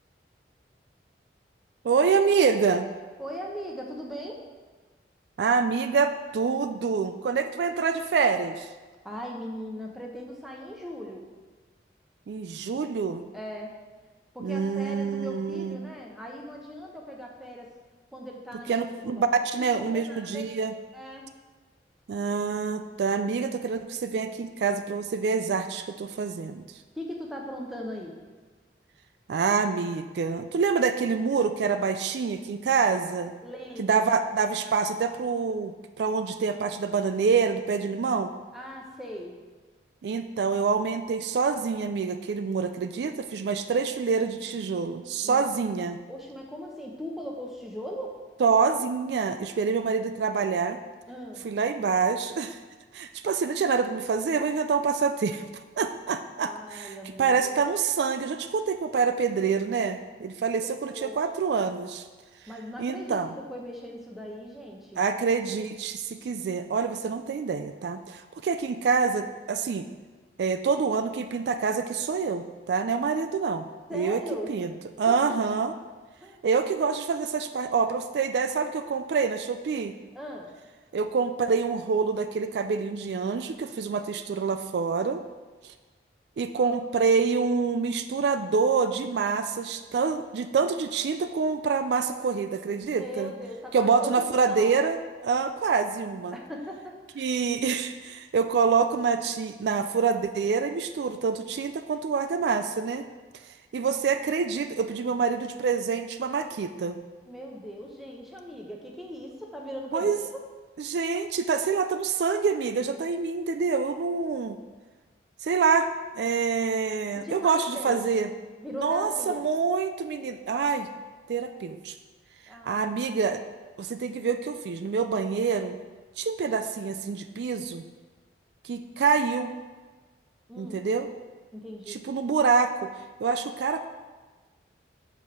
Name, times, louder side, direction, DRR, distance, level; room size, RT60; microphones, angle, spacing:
voice 1, 1.8-2.9 5.4-8.7 12.3-13.3 14.4-15.8 18.7-20.7 22.1-26.6 29.3-33.4 33.8-38.3 40.0-46.0 48.4-50.8 51.4-52.6 52.9-56.9 57.2-62.0 62.8-63.3 65.0-69.9 70.4-74.2 74.5-74.7 75.0-75.7 76.4-80.0 80.9-85.2 85.6-85.7 86.4-93.3 93.7-96.4 97.2-103.0 103.7-107.0 109.9-110.2 110.8-114.6 115.4-115.9 116.1-118.3 118.7-120.9 121.3-122.0 122.6-123.4 123.8-125.8 126.2-127.8 128.6-129.5 130.6-131.1 131.9-132.9 133.2-133.9, right 5 dB, 70° right, 9 dB, 0.3 m, -26 dB
voice 2, 3.2-4.4 9.0-11.3 13.3-13.7 14.3-17.7 18.1-19.3 19.6-20.4 20.9-21.3 26.9-28.1 33.4-34.2 38.5-39.4 45.2-45.6 46.1-48.2 51.1-51.5 56.4-57.6 60.6-61.2 62.5-65.0 73.9-74.7 75.1-75.3 76.2-76.4 80.1-80.5 86.5-86.8 92.9-94.7 96.3-97.3 107.2-110.4 117.2-118.1 118.6-119.5 122.5-123.0 130.5-130.8 131.5-132.0, equal, ahead, -1 dB, 0.9 m, -39 dB
5.3 x 5.1 x 5.9 m, 1.3 s
head